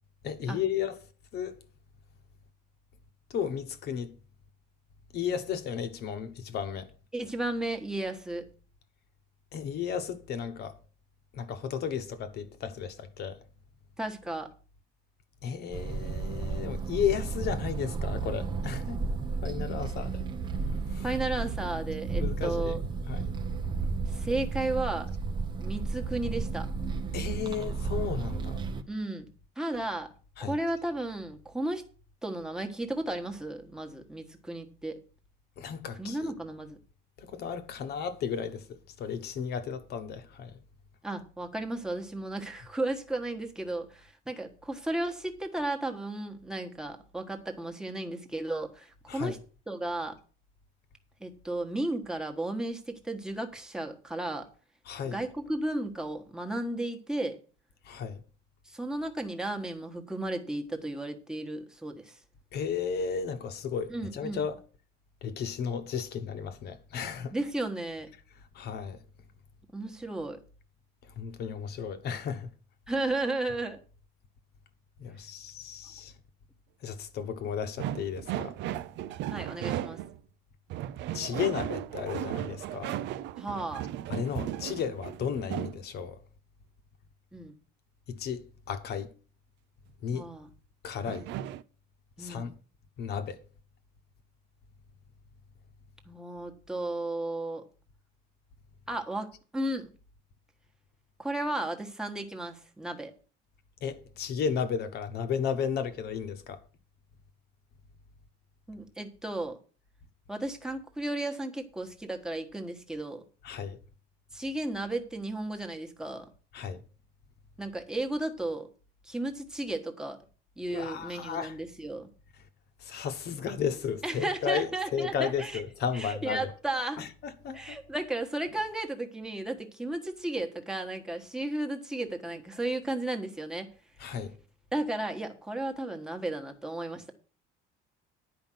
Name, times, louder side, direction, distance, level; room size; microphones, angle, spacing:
voice 1, 0.2-1.0 1.3-1.6 3.3-4.2 5.1-6.9 9.5-10.8 11.3-13.4 15.4-19.1 19.4-20.2 20.9-21.1 22.2-22.8 23.1-23.3 27.1-28.6 30.4-30.6 35.6-36.3 37.2-40.6 49.1-49.4 54.9-55.2 57.8-58.2 62.5-64.6 65.2-67.3 68.5-69.0 71.0-72.5 75.0-76.1 76.8-78.5 81.1-83.0 84.1-86.2 88.1-89.1 90.0-90.3 90.8-91.3 92.2-92.6 93.0-93.4 103.8-106.6 113.4-113.8 116.5-116.8 120.7-121.6 122.8-126.5 127.0-127.8 134.0-134.3, left 7 dB, 50° left, 1.2 m, -34 dB
voice 2, 7.1-8.5 14.0-14.5 21.0-22.8 24.1-25.1 25.6-26.7 28.9-29.3 29.6-30.1 30.4-31.8 32.2-35.0 36.0-36.8 41.0-49.4 49.7-50.2 51.2-54.5 55.1-57.4 58.6-62.2 63.9-64.4 67.3-68.1 69.7-70.4 72.9-73.8 79.3-80.0 83.4-83.8 87.3-87.5 90.1-90.5 92.2-92.5 96.1-97.6 98.9-99.9 101.2-103.1 108.7-109.6 110.3-113.2 114.3-116.3 117.6-118.7 119.0-120.2 120.6-122.1 124.0-125.6 125.9-127.0 127.5-133.7 134.7-137.1, right 2 dB, 5° right, 1.3 m, -34 dB
sound 1, 15.7-28.8, right 4 dB, 20° right, 0.7 m, -33 dB
sound 2, 77.8-80.2 80.7-85.8 91.0-91.6, right 12 dB, 60° right, 0.5 m, -36 dB
10.5 x 5.1 x 7.6 m
cardioid pair, 170°, 21 cm